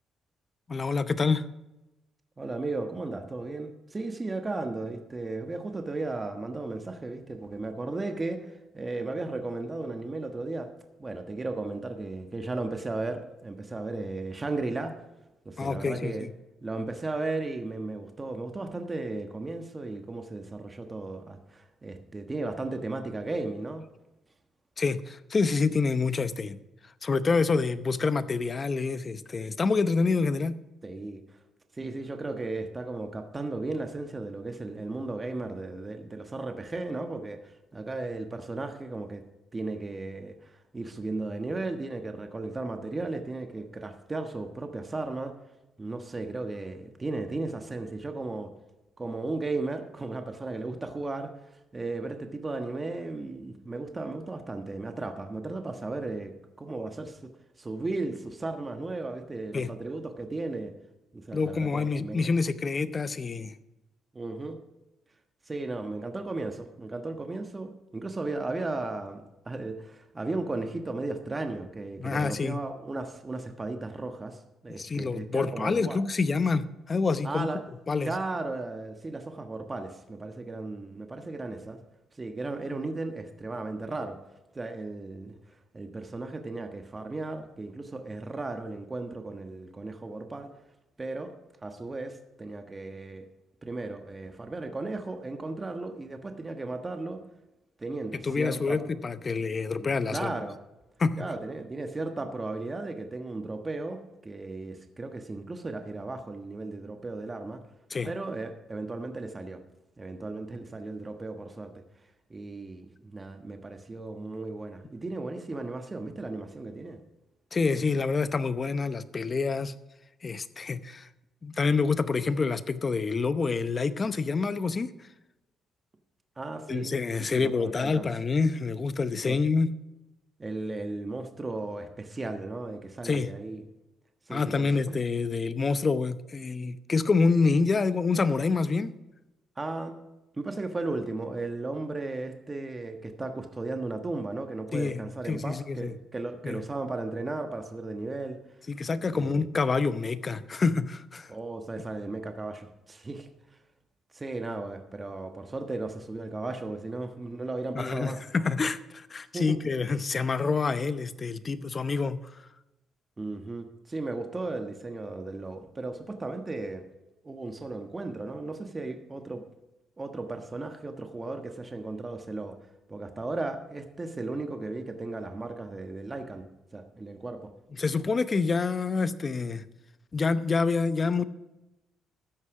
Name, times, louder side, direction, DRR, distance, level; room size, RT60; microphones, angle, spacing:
voice 1, 0.7-1.5 15.6-16.3 24.8-26.6 27.0-30.6 59.5-59.7 61.3-63.6 72.0-72.6 74.7-77.5 77.9-78.1 98.2-100.3 101.0-101.3 107.9-108.1 117.5-119.7 120.2-121.1 121.4-124.9 126.7-129.8 133.0-133.3 134.3-138.9 144.7-145.9 146.4-146.6 148.7-151.3 157.7-162.2 177.8-179.6 180.1-181.2, left 4 dB, 35° left, 13 dB, 0.8 m, -27 dB
voice 2, 2.4-10.7 11.0-14.9 15.4-16.3 16.6-23.8 30.8-31.2 31.8-39.2 39.5-45.4 45.8-48.5 49.0-51.3 51.7-57.3 57.6-60.7 61.1-62.2 64.1-64.6 65.5-76.0 77.2-77.6 78.0-81.8 82.1-84.2 84.5-85.4 85.7-90.5 91.0-91.3 91.6-93.3 93.6-97.2 97.8-98.8 99.8-100.6 101.2-107.6 108.0-109.6 110.0-111.8 112.3-117.0 126.4-126.9 127.3-128.1 129.3-129.4 130.4-133.7 134.3-134.7 139.6-139.9 140.4-148.4 149.1-149.5 151.3-153.3 154.1-158.2 159.3-159.6 163.2-166.8 167.2-169.4 170.0-172.5 172.9-176.5 176.7-177.5, right 2 dB, 25° right, 6 dB, 1.3 m, -35 dB
13.5 x 9.7 x 4.9 m, 0.98 s
cardioid pair, 90°, 0 cm